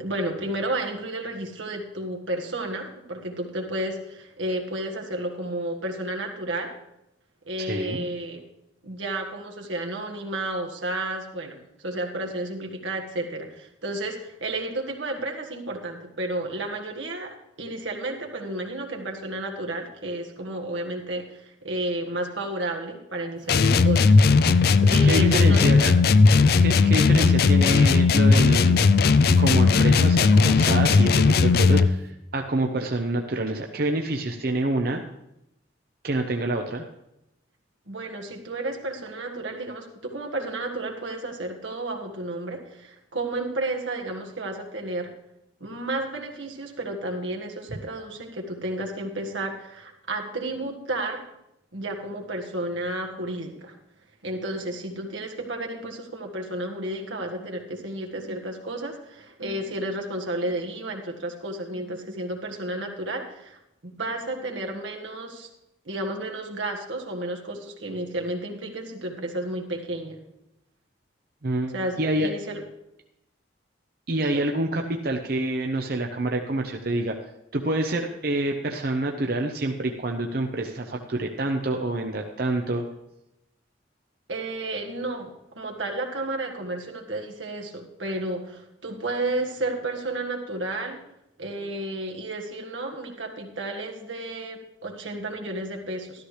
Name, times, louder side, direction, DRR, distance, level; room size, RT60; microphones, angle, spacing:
voice 1, 0.0-6.7 7.4-8.4 8.8-24.2 24.9-25.6 37.9-45.1 45.6-51.2 51.7-53.8 54.2-65.5 65.8-70.2 71.7-72.6 74.3-74.4 84.3-91.0 91.4-96.3, right 1 dB, 85° right, 2 dB, 1.6 m, -32 dB
voice 2, 7.6-8.0 25.0-25.9 26.6-28.8 29.4-35.0 36.0-36.8 71.4-72.3 74.1-77.2 77.5-82.8, right 2 dB, 55° right, 3 dB, 0.7 m, -27 dB
sound 1, 23.5-32.0, left 4 dB, 55° left, 0.4 m, -17 dB
13.0 x 13.0 x 3.3 m, 0.85 s
head